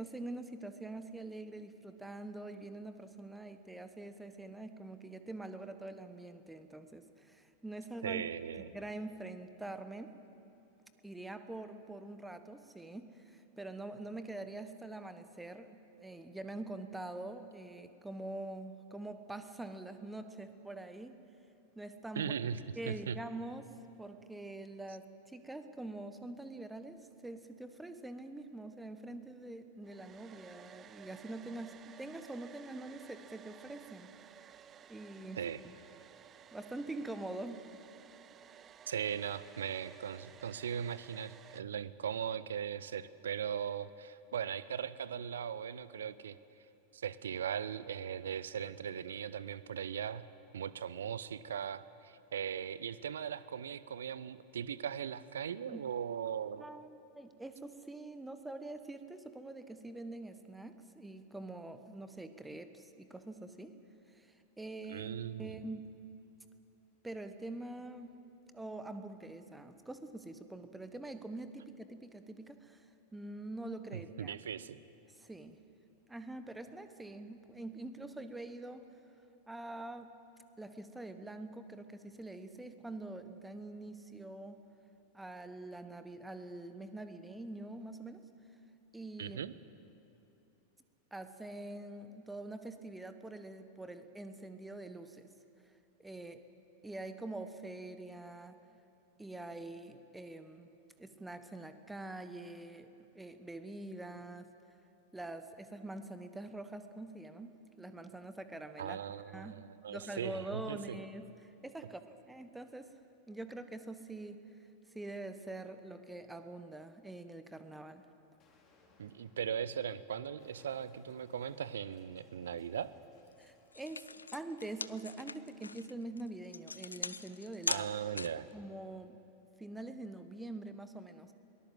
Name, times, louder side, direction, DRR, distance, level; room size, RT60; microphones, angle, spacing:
voice 1, 0.0-8.2 8.7-10.2 11.0-21.2 21.7-22.3 22.8-23.7 24.0-34.6 34.9-35.4 36.5-37.7 55.7-55.8 56.6-63.8 64.1-65.9 67.0-68.2 68.5-74.3 75.2-75.6 76.1-78.9 79.5-80.1 80.6-84.6 85.1-88.2 88.9-89.4 91.1-95.3 96.0-96.4 96.8-98.6 99.2-100.7 101.0-102.9 103.1-104.5 105.1-109.0 109.3-109.6 109.9-112.9 113.3-114.4 114.9-118.1 123.4-127.9 128.5-129.2 129.6-131.3, right 2 dB, 5° right, 9 dB, 1.2 m, -45 dB
voice 2, 8.0-8.7 22.2-23.2 35.4-35.6 38.9-46.4 46.9-50.2 50.5-56.7 64.9-65.6 73.9-74.8 89.2-89.5 108.8-111.0 119.0-122.9 127.7-128.5, right 8 dB, 65° right, 17 dB, 0.7 m, -39 dB
Domestic sounds home sounds, 29.8-41.6, right 9 dB, 25° right, 0.4 m, -56 dB
Explosion, 118.4-125.0, left 3 dB, 30° left, 3.4 m, -69 dB
sound 1, 123.3-123.4 123.7-128.5, left 4 dB, 75° left, 0.5 m, -40 dB
22.5 x 18.0 x 7.9 m, 2.8 s
figure-of-eight pair, 90°, 0 cm